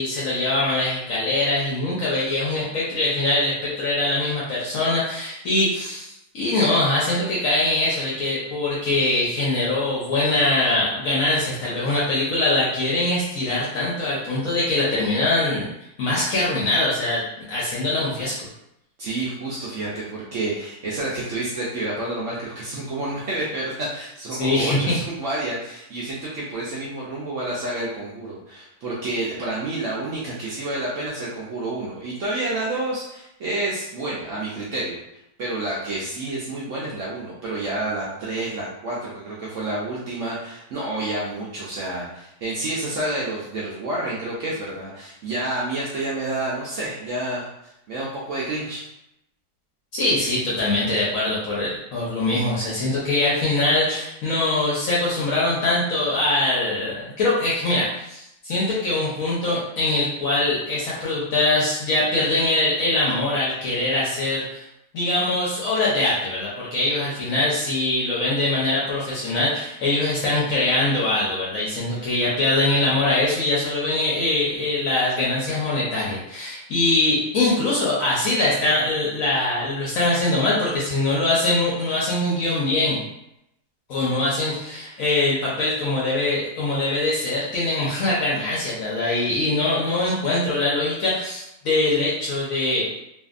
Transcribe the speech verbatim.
y se lo llevaban a las escaleras y nunca veías un espectro y al final el espectro era la misma persona y, y no, hacen que caen en eso, de que porque generó buena ganancia, tal vez una película la quieren estirar tanto al punto de que la terminan más que arruinada, o sea, haciéndola un fiasco. Sí, justo, fíjate, porque esa que tuviste de actividad paranormal creo que son como nueve, ¿verdad? Son como ocho, Sí. son varias. Y yo siento que por ese mismo rumbo va la saga del Conjuro. Porque para mí la única que sí vale la pena es el Conjuro uno. Y todavía la dos es buena, a mi criterio. Pero la que sí es muy buena es la uno. Pero ya la tres, la cuatro, que creo que fue la última, no, ya mucho. O sea, en sí esa saga de los, de los Warren creo que es, ¿verdad? Ya a mí hasta ya me da, no sé, ya me da un poco de cringe. Sí, sí, totalmente de acuerdo por, el- por lo mismo. O sea, siento que al final no se acostumbraron tanto al... Creo que, mira, siento que un punto en el cual esas productoras ya pierden el, el amor al querer hacer, digamos, obras de arte, ¿verdad? Porque ellos al final, si lo ven de manera profesional, ellos están creando algo, ¿verdad? Y siento que ya pierden el amor a eso y ya solo ven eh, eh, las ganancias monetarias. Y incluso así la está- la- lo están haciendo mal, porque si no lo hacen, no hacen un guión bien o no hacen eh, el papel como debe, como debe de ser, tienen malas ganancias, ¿verdad? Y, y no, no encuentro la lógica del hecho de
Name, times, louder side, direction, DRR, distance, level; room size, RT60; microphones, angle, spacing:
voice 1, 0.0-15.7 16.0-17.2 17.5-18.3 24.4-25.0 49.9-64.7 64.9-83.0 83.9-92.8, left 2 dB, 70° left, -6 dB, 0.8 m, -23 dB
voice 2, 19.0-35.0 35.4-47.5 47.9-48.8, right 2 dB, 80° right, -6 dB, 0.6 m, -29 dB
2.6 x 2.4 x 2.4 m, 0.83 s
omnidirectional pair, 1.9 m